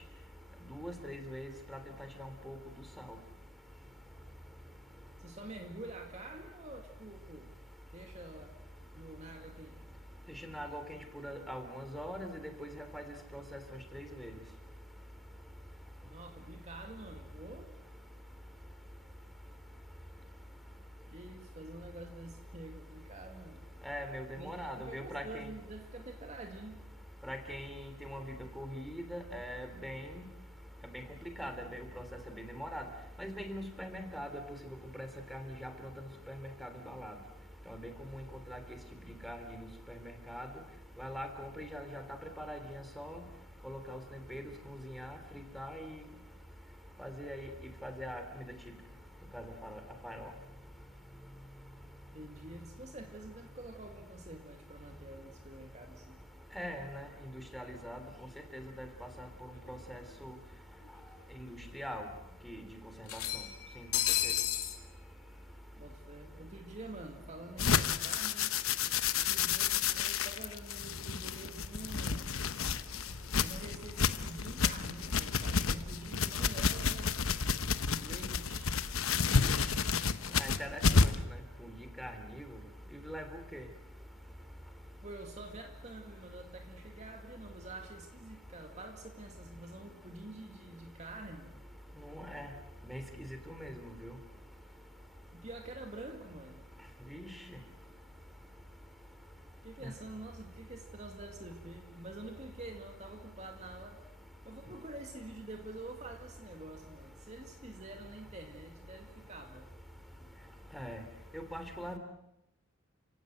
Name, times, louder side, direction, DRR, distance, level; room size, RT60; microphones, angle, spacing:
voice 1, 0.7-1.8 2.2-2.6 3.0-3.1 10.5-13.0 13.3-13.6 13.9-14.3 23.8-25.5 27.2-30.2 30.8-31.0 31.4-32.0 32.3-32.9 33.2-34.4 34.9-35.7 36.3-37.1 37.7-38.2 38.5-38.6 39.2-39.6 39.9-40.5 41.0-42.0 42.4-43.2 43.6-45.2 45.5-46.0 47.0-47.5 47.8-48.5 49.3-50.3 56.5-57.1 57.5-58.0 58.5-59.3 59.7-60.3 61.4-62.1 62.4-62.6 63.1-63.2 63.8-63.9 64.2-64.3 79.3-79.5 80.3-81.1 81.6-82.5 83.0-83.6 92.0-92.5 92.8-94.1 97.1-97.3 110.7-111.0 111.3-112.0, equal, ahead, 5 dB, 3.2 m, -42 dB
voice 2, 5.2-7.5 7.9-8.5 8.9-9.8 16.0-17.7 21.1-23.7 24.4-26.8 52.1-56.2 65.8-68.5 69.2-72.4 73.4-77.1 77.9-78.9 85.0-91.5 95.3-96.7 99.6-104.0 104.5-109.7, right 2 dB, 30° right, 3 dB, 2.2 m, -47 dB
sound 1, 59.7-59.8 60.0-60.1 61.2-61.3 61.7-61.8 63.1-64.8, left 12 dB, 85° left, 2.6 m, -32 dB
sound 2, 67.6-81.3, left 5 dB, 70° left, 1.0 m, -31 dB
30.0 x 17.5 x 7.9 m, 0.84 s
head